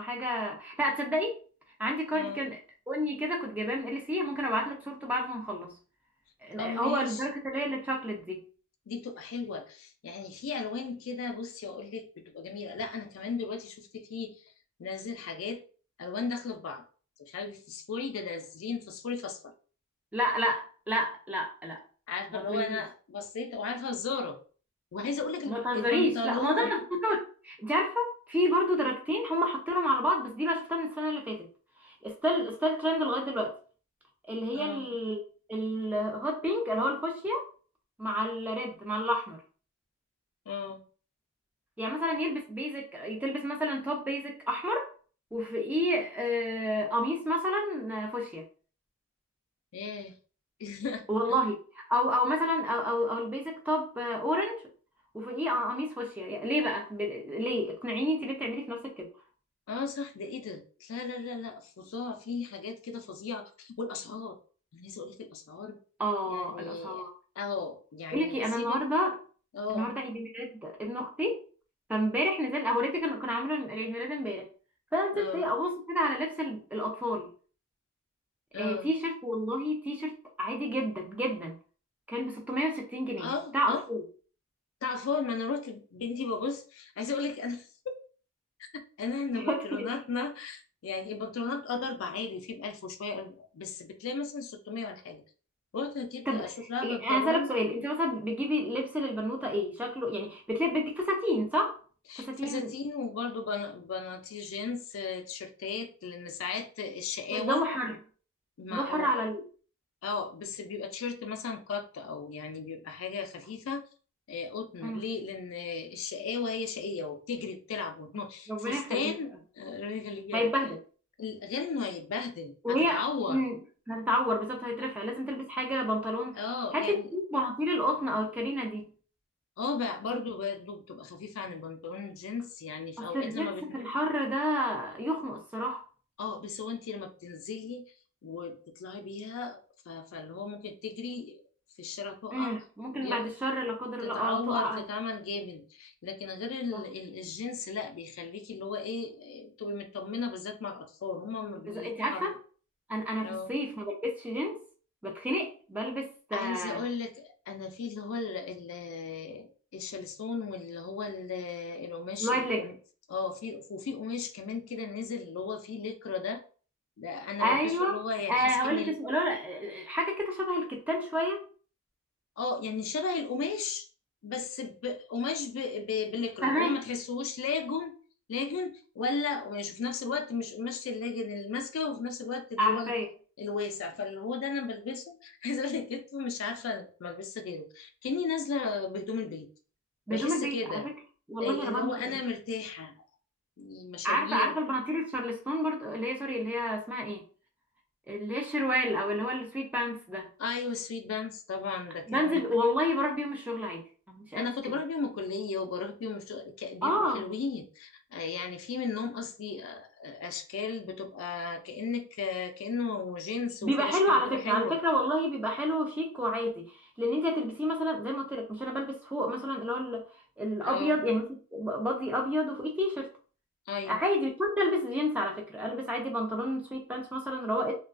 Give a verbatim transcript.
حاجه. لا تصدقي عندي كارد امم كده بني كده كنت جايباه من ال سي، ممكن ابعت لك صورته بعد ما نخلص. طب هو ماشي، الدرجه اللي هي الشوكليت دي. دي بتبقى حلوه. يعني في الوان كده، بصي اقول لك بتبقى جميله. لا انا كمان دلوقتي شفت فيه منزل حاجات الوان داخله في بعض. مش عارف فسفوري، ده نازلين فسفوري فاصفر. لا لا لا لا لا عارفه ما اللي هو تقوليش، انا بصيت وعارفه الزارة، وعايزه اقول لك ما تهزريش، لا ما ده البنطلون. انت عارفه في برضو درجتين هم حاطينهم على بعض، بس دي بقى شفتها من السنه اللي فاتت، ستيل ستيل ترند لغايه دلوقتي، اللي هي اه الهوت بينك اللي هو الفوشيا مع الريد مع الاحمر. اه يعني مثلا يلبس بيزك، تلبس مثلا توب بيزك احمر وفوقيه آه، قميص مثلا فوشيا، ايه والله، او او مثلا او او, أو البيزك توب آه، اورنج وفوقيه قميص فوشيا. يعني ليه بقى ب... ليه اقنعيني انت ليه بتعملي في نفسك كده؟ اه صح، ده ايه ده؟ لا لا لا لا، فظاع، في حاجات كده فظيعه. والاسعار، انا عايزه اقول لك الاسعار اه يعني الاسعار. اهو، بقول لك يعني ايه، انا سيبك. النهارده اه النهارده عيد ميلاد ابن اختي، فامبارح نزلت اوريدي كانوا كانوا عاملين عيد ميلاد امبارح، فانا نزلت اه ايه ابص كده على لبس ال- الاطفال. آه اه تي شيرت، والله تي شيرت عادي جدا جدا كان ب ستمية وستين جنيه اه بتاع اه اطفال. بتاع فول. ما انا رحت بنتي ببص، عايزه اقول لك انا انا ان بنطلوناتنا، يعني البنطلونات قدر بعالي في ب ألف وشويه، بس بتلاقي مثلا ستمية ولا حاجه. رحت جبت طب اشوف لها إيه، انا هسألك بنطلون. سؤال، انت مثلا بتجيبي لبس للبنوته ايه شكله؟ يعني بتلاقي بدك فساتين صح؟ فساتين. فساتين، وبرده بناطيل جينز، آه، تيشرتات، لان ساعات والجو الشقاوه حر، الجو مع حر على ال... اه بس بيبقى تيشيرت مثلا قط، او يعني بيبقى حاجه خفيفه. آه، قطن. مم. ليه؟ لان الشقاوه هي شقيه وبتجري وبتلعب وتنط. ربنا فستان، يخليك. آه، ربنا يخليك يا رب. هيتبهدل، غير انه هيتبهدل، وهي هتتعور. مم، هتتعور بالظبط، هيترفع، لازم تلبس حاجه بنطلون. اه هاتي يعني بناطيل القطن او الكارينا دي. اه بقى برضو برضو بتبقى خفيفه عن البنطلون الجينز، يعني في اصل اوقات لما الجنس بت... في الحر ده يخنق الصراحه. اه بس هو انت لما بتنزلي وبتطلعي بيها، ف... فاللي هو ممكن تجري في الشارع تقع، امم ممكن بعد الشر لا قدر الله اه تتعور، تقع. تتعمل جامد. لكن غير ال- صح. ال- الجنس لا، بيخليكي اللي هو ايه، تبقي مطمنه، بالذات مع الاطفال هما ما بس انت عارفه، بيتعرضوا. انا انا في اه الصيف ما بلبسش جينز، بتخنق، بلبس عايزه آه، اقول لك، انا في اللي هو ال- ال- الشلسون، واللي هو ال- القماش الوايد ليج. ال- اه في وفي قماش كمان كده نزل، اللي هو فيه لكرة ده. ده انا بلبسه، اللي ايوه هو يعني آه، حاسه اقول لك كاني، اسمه لا لا، حاجه كده شبه الكتان شويه. اه يعني شبه القماش، بس بقماش ب... ب... بلكرة، اللي هو ما فهماكي. تحسوش لاجن. لاجن ولا مش في نفس الوقت، مش قماش اللاجن الماسكه، وفي نفس الوقت اللي هو عارفاه. الواسع. فاللي هو ده انا بلبسه عايزه اقول لك كتفه مش عارفه ما بلبسش غيره، كاني نازله بهدوم البيت. بهدوم بحس البيت على كده، فكره، والله انا اللي هو بمشي انا مرتاحه. عارفه عارفه مشاوير. البناطيل الشارلستون برضو، اللي هي سوري اللي هي اسمها ايه، اللي هي الشروال او اللي هو السويت بانس ده، ايوه سويت بانس طبعا، ده كده. بنزل والله بروح بيهم الشغل عادي، ما عنديش اي انا كنت بروح مشكله. بيهم الكليه، وبروح بيهم الشغل، ك- بيبقوا اه حلوين. آه، يعني في منهم قصدي، آه، آه، اشكال بتبقى كانك، آه، كانه جينز، بيبقى وفي حلو اشكال على بتبقى فكره، على حلوه. فكره والله بيبقى حلو وشيك وعادي، لان انت هتلبسيه مثلا زي ما قلت لك، مش انا بلبس فوق مثلا اللي هو ال- الابيض، اه يعني مثلا بادي ابيض وفوقيه تي شيرت ايوه عادي، مش شرط البس جينز على فكره، البس عادي بنطلون سويت بانس مثلا رائق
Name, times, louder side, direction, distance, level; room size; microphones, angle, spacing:
voice 1, 0.0-1.4 1.8-2.6 2.9-5.7 6.4-8.4 20.1-21.8 22.3-22.8 25.5-27.2 27.4-31.5 31.8-33.6 34.3-35.2 35.5-37.5 38.0-39.4 41.8-44.9 45.3-48.4 51.1-51.6 51.9-54.6 55.1-59.1 66.0-67.1 68.1-69.1 69.7-71.4 71.9-74.5 74.9-77.3 78.5-81.6 82.1-84.0 89.3-89.9 96.3-96.5 96.8-101.8 102.2-102.7 107.3-108.0 108.7-109.4 114.8-115.0 118.5-119.1 120.3-120.8 122.6-123.6 123.9-126.4 126.7-128.9 133.0-135.8 142.3-144.8 146.7-146.8 151.7-152.4 152.9-154.6 155.0-156.8 162.2-162.6 167.4-168.0 168.3-171.4 176.4-176.7 182.6-183.1 190.1-190.8 191.3-191.9 194.0-197.2 198.1-200.3 202.1-204.5 206.8-207.2 213.6-216.7 217.0-220.0 220.4-223.1 223.9-227.7, equal, 5° right, 0.4 m, -30 dB
voice 2, 6.6-7.2 8.9-14.4 14.8-15.6 16.0-16.8 17.3-19.4 22.1-24.4 24.9-26.8 34.5-34.9 40.5-40.8 49.7-50.1 50.6-51.4 59.7-64.4 64.7-65.8 66.3-67.1 67.4-68.8 69.5-69.9 75.1-75.4 78.5-78.9 83.2-83.8 84.8-87.7 89.0-95.2 95.7-97.5 102.1-107.6 108.6-109.2 110.0-113.8 114.3-119.3 119.6-120.5 121.2-123.4 124.8-124.9 126.4-127.1 129.6-133.8 136.2-137.9 138.2-141.4 141.8-142.6 143.0-143.3 144.0-152.3 153.2-153.5 156.3-162.7 163.1-166.4 167.0-168.9 172.4-173.9 174.2-178.0 178.3-182.9 183.4-189.5 190.1-190.9 191.4-192.9 193.6-194.5 200.4-202.5 204.4-214.8 220.6-221.0 223.7-224.0, left 5 dB, 70° left, 0.4 m, -35 dB
2.3 x 2.2 x 2.4 m
head